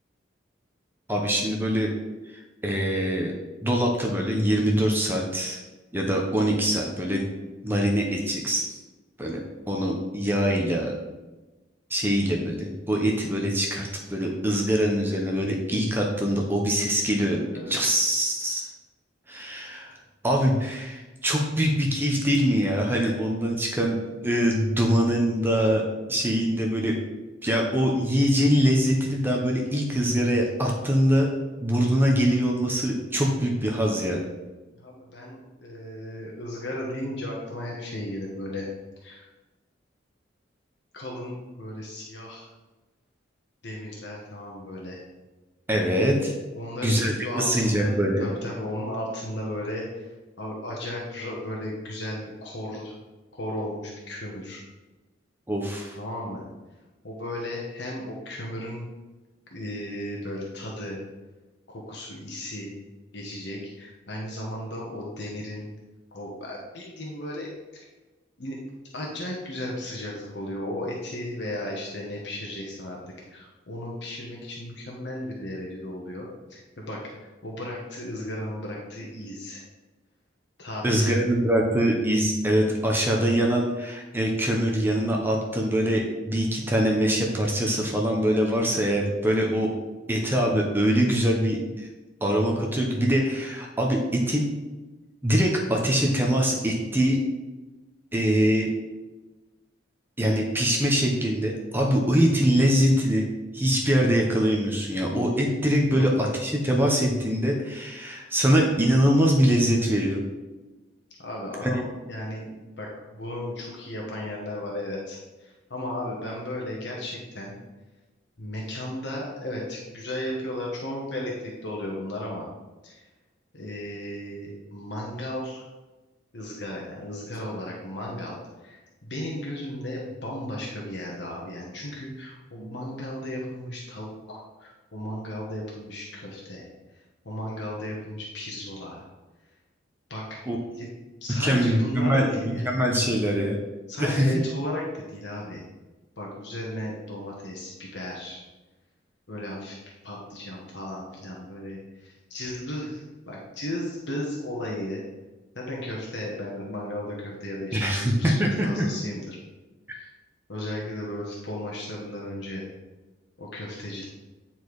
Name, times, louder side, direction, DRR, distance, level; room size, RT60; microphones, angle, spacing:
voice 1, 1.1-1.9 2.3-3.3 3.6-5.6 5.9-7.2 7.6-8.8 9.2-9.4 9.7-10.9 11.9-18.6 19.3-20.0 20.2-24.0 24.2-25.8 26.1-26.9 27.4-31.3 31.6-34.2 45.7-46.3 46.8-48.3 55.5-56.0 80.8-89.7 90.1-91.9 92.2-94.5 95.2-97.2 98.1-98.7 100.2-103.2 103.5-110.2 111.6-111.8 140.5-140.6 141.4-143.6 144.0-144.4 157.7-158.9, equal, 10° right, 0 dB, 0.9 m, -23 dB
voice 2, 34.7-38.7 39.0-39.3 40.9-42.5 43.6-45.0 46.5-50.1 50.4-52.9 53.3-54.6 56.0-56.5 57.0-58.8 59.5-61.0 61.7-62.7 63.1-65.7 66.1-67.8 68.4-68.6 68.9-73.0 73.3-79.6 80.6-81.2 105.9-106.0 111.2-117.5 118.4-122.5 122.8-123.0 123.5-125.6 126.3-128.4 128.6-136.7 137.2-139.0 140.1-140.4 140.7-140.9 141.2-142.7 143.9-145.6 146.2-148.4 149.3-149.8 150.0-155.0 155.5-159.4 159.9-160.1 160.5-162.7 163.4-164.0, left 1 dB, 65° left, -3 dB, 1.3 m, -35 dB
9.1 x 4.4 x 4.8 m, 1.2 s
head